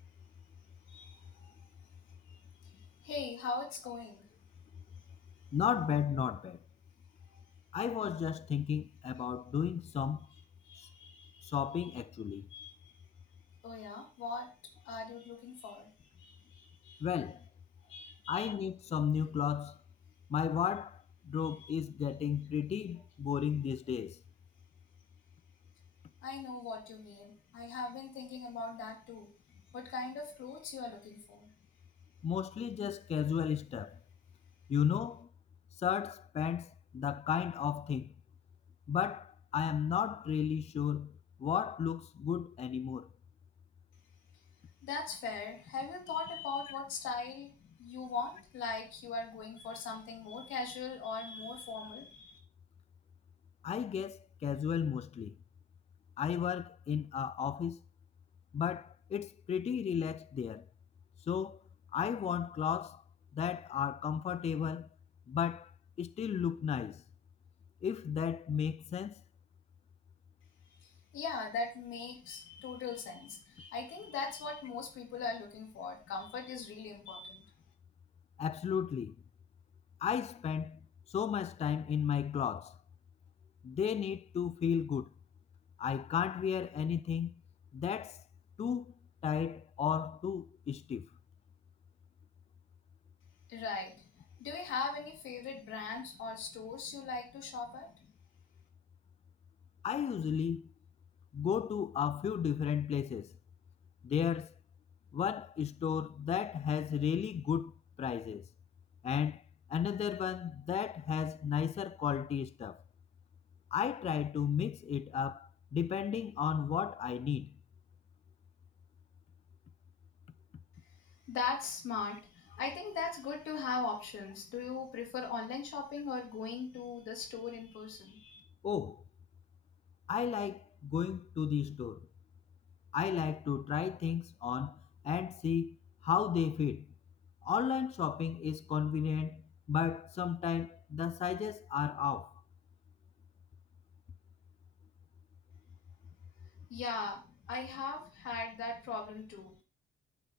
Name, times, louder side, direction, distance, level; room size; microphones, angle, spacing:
voice 1, 0.9-1.5 3.0-4.2 10.6-11.5 11.8-11.9 12.5-12.9 13.6-14.5 14.8-15.9 16.2-17.1 17.9-18.5 21.4-21.7 26.2-29.3 29.7-31.5 44.8-47.5 47.8-52.4 70.8-77.4 93.5-94.0 94.4-97.9 121.3-128.4 146.7-147.2 147.5-149.6, left 4 dB, 90° left, 2.9 m, -40 dB
voice 2, 5.5-6.6 7.7-10.3 10.8-10.9 11.4-12.5 17.0-17.4 18.3-19.8 20.3-24.2 32.2-34.0 34.7-35.3 35.8-38.1 38.9-41.1 41.4-43.1 53.6-55.3 56.2-57.8 58.5-60.6 61.3-61.6 61.9-63.0 63.3-64.9 65.3-65.7 66.0-67.0 67.8-69.2 78.4-79.1 80.0-80.8 81.1-82.8 83.6-85.1 85.8-87.3 87.7-88.2 88.6-88.9 89.2-91.1 99.8-100.6 101.3-103.3 104.0-104.5 105.1-107.7 108.0-108.4 109.0-109.4 109.7-112.8 113.7-117.5 128.6-129.0 130.1-132.0 132.9-134.8 135.0-135.7 136.0-136.8 137.4-139.4 139.7-142.3, left 8 dB, 35° left, 0.4 m, -34 dB
9.3 x 4.1 x 5.6 m
cardioid pair, 90°, 20 cm